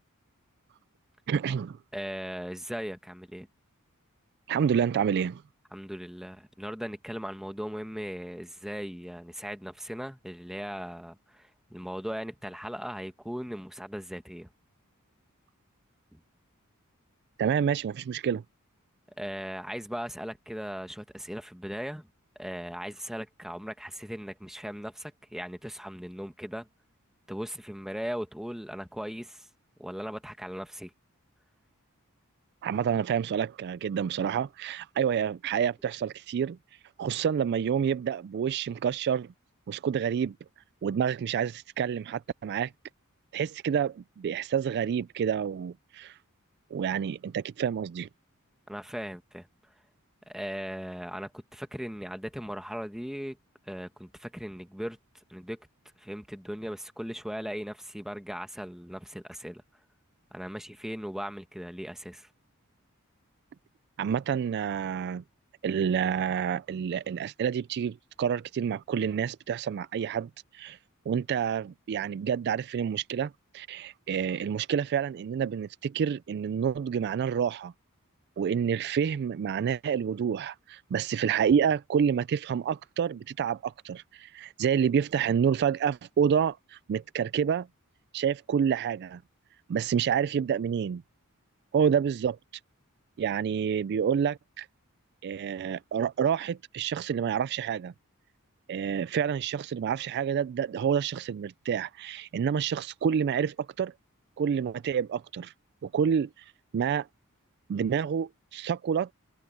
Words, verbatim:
آه، ازيك عامل ايه؟ الحمد لله، انت عامل ايه؟ الحمد لله. النهارده هنتكلم عن موضوع مهم، ازاي يعني نساعد نفسنا، اللي هي الموضوع يعني بتاع الحلقة هيكون المساعدة الذاتية. تمام، ماشي، مفيش مشكله. آه، عايز بقى اسألك كده شوية أسئلة في البداية. آه، عايز اسألك، عمرك حسيت انك مش فاهم نفسك؟ يعني تصحى من النوم كده، تبص في المراية وتقول انا كويس ولا انا بضحك على نفسي؟ عامه انا فاهم سؤالك جدا بصراحه. ايوه، هي حقيقه بتحصل كتير، خصوصا لما اليوم يبدا بوش مكشر وسكوت غريب، ودماغك مش عايزه تتكلم حتى معاك. تحس كده باحساس غريب كده و... ويعني انت اكيد فاهم قصدي. انا فاهم فاهم. آه، انا كنت فاكر اني عديت المرحله دي. آه، كنت فاكر اني كبرت، نضجت، فهمت الدنيا، بس كل شويه الاقي نفسي برجع اسال نفس الاسئله: انا ماشي فين وبعمل كده ليه اساسا؟ عامه آه، ال... آه، ال... الاسئله دي بتيجي بتتكرر كتير مع كل الناس، بتحصل مع اي حد. وانت يعني بجد عارف فين المشكله؟ آه، المشكله فعلا اننا بنفتكر ان النضج معناه الراحه، وإن الفهم معناه الوضوح. بس في الحقيقة كل ما تفهم أكتر بتتعب أكتر، زي اللي بيفتح النور فجأة في أوضة متكركبة، شايف كل حاجة بس مش عارف يبدأ منين. هو ده بالظبط. يعني بيقول لك آه، راحة الشخص اللي ما يعرفش حاجة. آه، فعلا الشخص اللي ما يعرفش حاجة ده, ده, ده هو ده الشخص المرتاح. إنما الشخص كل ما عرف أكتر كل ما تعب أكتر، وكل ما دماغه ثقلت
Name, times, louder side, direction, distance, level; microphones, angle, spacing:
voice 1, 1.3-1.8 4.5-5.4 17.4-18.4 32.6-36.6 37.0-39.3 39.7-40.3 40.8-42.7 43.3-46.2 46.7-48.1 64.0-65.2 65.6-70.8 71.1-77.7 78.4-87.7 88.1-89.2 89.7-91.0 91.7-92.4 93.2-94.7 95.2-97.9 98.7-103.9 104.4-105.5 105.8-106.3 106.7-107.1 107.7-109.1, right 7 dB, 50° right, 0.3 m, -28 dB
voice 2, 1.9-3.5 5.7-14.5 16.1-16.2 19.2-22.1 22.4-26.7 27.3-29.5 29.8-30.9 48.7-49.7 50.3-53.4 53.6-55.7 56.0-59.6 60.3-62.3, equal, ahead, 1.4 m, -38 dB
head